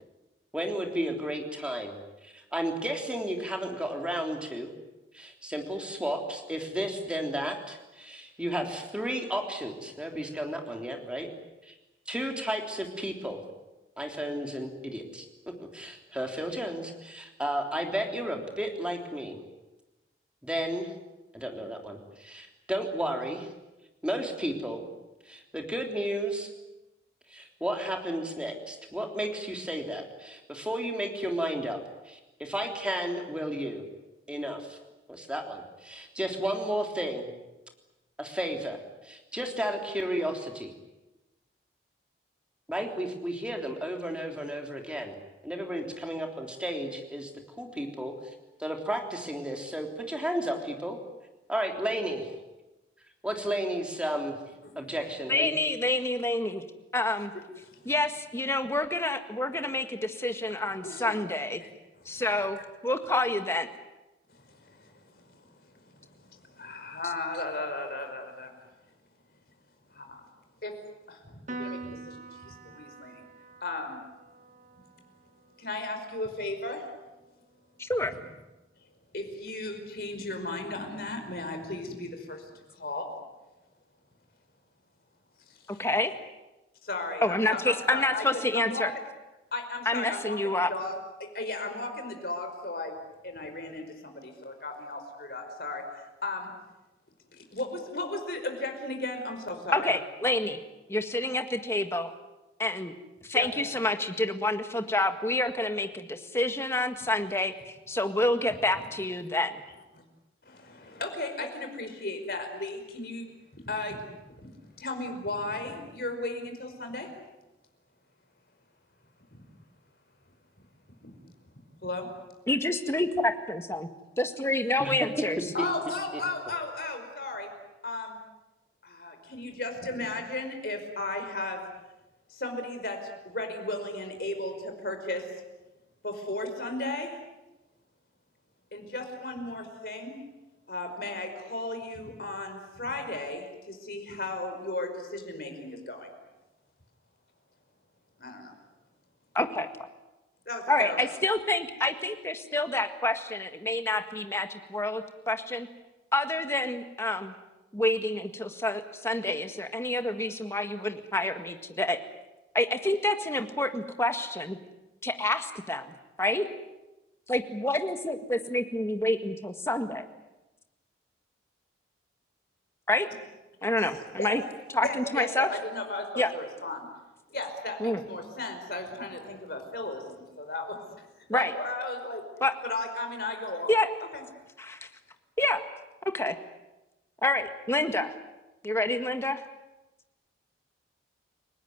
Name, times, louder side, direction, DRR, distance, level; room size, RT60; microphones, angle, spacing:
voice 1, 0.5-2.0 2.2-4.7 5.1-11.3 11.6-11.7 12.1-13.4 14.0-15.3 15.6-19.4 20.4-20.9 21.3-23.5 24.0-24.8 25.3-26.5 27.3-31.8 32.0-33.8 34.3-34.8 35.1-37.3 38.2-38.8 39.0-40.7 42.7-45.1 45.4-47.3 47.6-48.1 48.6-51.0 51.5-52.3 53.2-54.3 54.8-55.5 124.8-125.0 125.6-125.7, equal, 5° right, 2 dB, 3.5 m, -33 dB
voice 2, 55.3-56.7 56.9-57.3 57.9-61.6 62.0-63.7 77.8-78.1 85.8-86.1 87.2-88.9 89.9-90.7 99.7-100.6 100.9-102.1 102.6-102.9 103.2-109.6 122.5-123.9 124.2-125.4 149.4-149.7 150.7-155.7 156.1-157.3 157.7-162.0 162.5-164.6 165.0-165.9 166.2-166.5 167.3-170.0 172.9-173.1 173.6-174.4 174.7-175.5 176.2-176.3 177.8-178.0 181.3-181.5 182.4-182.5 183.7-183.9 184.6-184.8 185.4-185.6 186.1-186.3 187.2-188.1 188.6-189.3, left 2 dB, 15° left, 7 dB, 1.7 m, -28 dB
voice 3, 60.8-61.1 61.6-61.7 62.0-62.2 64.3-64.9 65.3-65.5 65.8-68.7 69.9-70.2 70.6-70.7 71.1-73.2 73.6-74.0 75.6-76.9 78.0-78.1 79.1-82.5 82.8-83.1 85.5-85.6 86.8-88.9 89.5-90.9 91.2-92.9 93.2-95.8 96.2-96.5 97.3-99.9 103.3-103.5 110.5-113.3 113.5-114.0 114.8-117.1 119.3-119.4 121.0-121.1 121.8-122.1 125.5-127.5 127.8-128.2 128.8-131.6 132.3-133.0 133.3-135.2 136.0-137.2 138.7-140.2 140.7-146.1 148.2-148.5 150.5-151.0 173.6-173.7 174.2-174.3 174.8-176.9 177.3-180.8 181.3-182.2 182.6-183.7 184.1-184.2, left 2 dB, 55° left, 5 dB, 5.3 m, -35 dB
Piano, 71.5-78.2, right 2 dB, 45° right, 2.2 m, -46 dB
30.0 x 18.5 x 9.6 m, 1.0 s
head